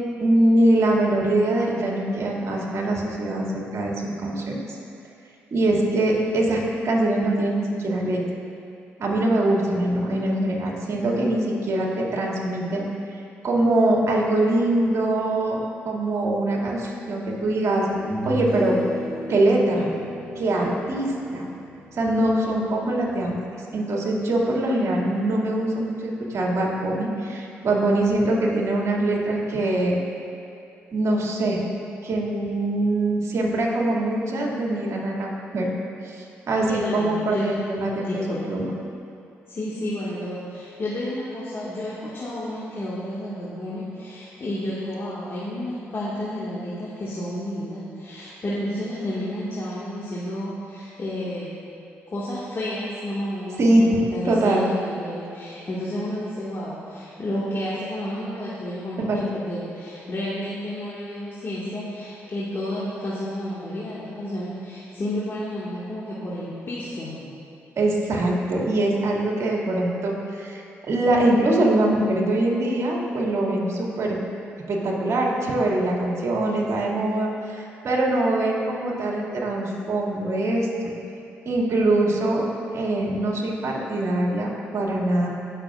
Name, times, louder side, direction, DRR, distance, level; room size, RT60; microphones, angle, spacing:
voice 1, 0.2-4.8 5.5-8.2 9.0-12.8 13.4-15.6 15.8-17.9 18.2-18.8 19.3-19.9 20.4-21.4 22.0-23.4 23.7-30.0 30.9-31.6 32.0-35.7 36.0-38.0 38.5-38.6 53.6-53.9 54.2-54.6 59.0-59.2 67.8-74.2 74.7-80.9 81.4-82.4 82.7-85.3, right 1 dB, 55° right, -3 dB, 2.4 m, -23 dB
sound 1, 16.8-16.9 17.9-23.1, left 1 dB, 15° left, 1.6 m, -34 dB
voice 2, 36.6-37.5 38.0-38.4 39.5-51.5 52.1-67.2, left 1 dB, 45° left, -8 dB, 1.9 m, -31 dB
18.5 x 6.8 x 2.5 m, 2.6 s
hypercardioid pair, 45°, 6 cm